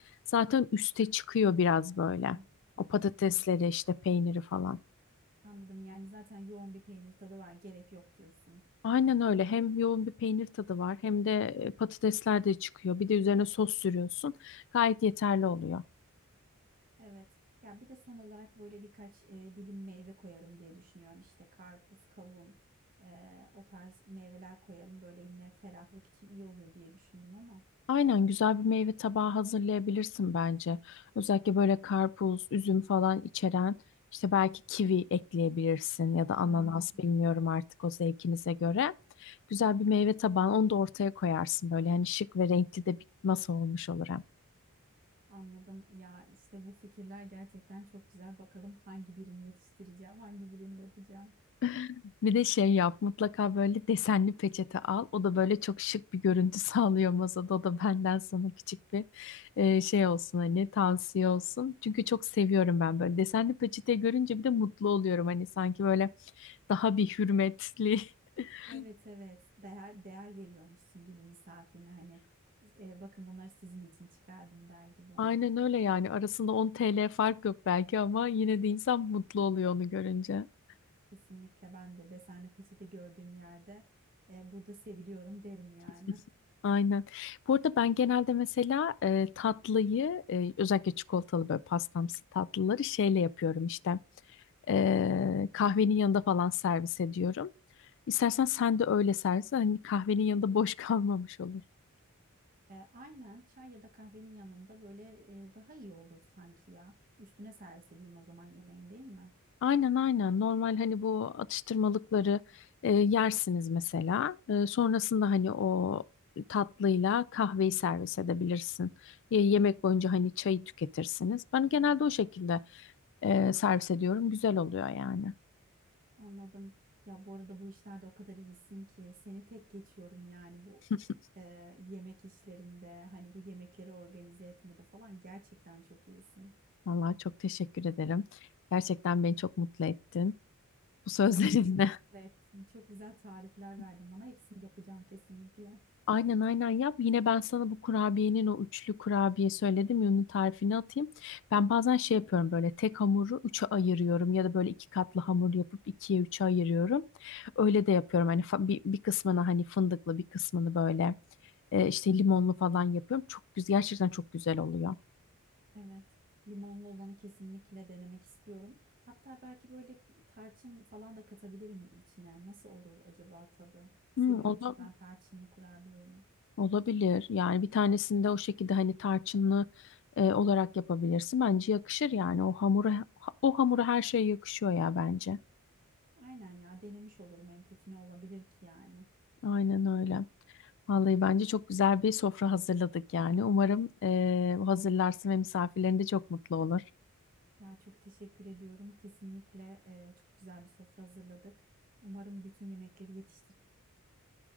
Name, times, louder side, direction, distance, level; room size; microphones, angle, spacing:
voice 1, 0.3-2.4 2.9-4.8 8.8-15.8 27.9-33.8 34.1-38.9 39.2-43.0 43.2-44.2 51.6-52.0 52.2-66.1 66.4-68.1 68.4-68.8 75.2-80.5 86.6-92.1 92.3-94.0 94.7-97.5 98.1-101.6 109.6-112.4 112.8-116.0 116.4-118.9 119.3-122.6 123.2-125.3 136.9-137.2 137.4-138.2 138.7-140.3 141.1-142.0 146.1-155.7 156.0-161.2 161.7-165.0 174.2-174.7 176.6-179.7 180.2-185.4 189.4-190.2 190.9-196.8, left 7 dB, 55° left, 0.3 m, -29 dB
voice 2, 5.4-8.6 17.0-17.3 17.6-22.5 23.0-27.6 36.4-36.8 45.3-51.3 68.7-72.2 72.6-75.3 81.3-83.8 84.3-86.2 102.7-106.9 107.2-109.3 126.2-126.7 127.1-130.8 131.4-136.5 141.3-141.6 142.1-145.8 165.7-166.0 166.5-168.8 169.1-170.0 170.3-173.9 174.3-176.2 186.2-189.1 197.6-201.5 202.0-203.5, right 1 dB, 40° right, 1.0 m, -50 dB
13.5 x 4.8 x 2.5 m
head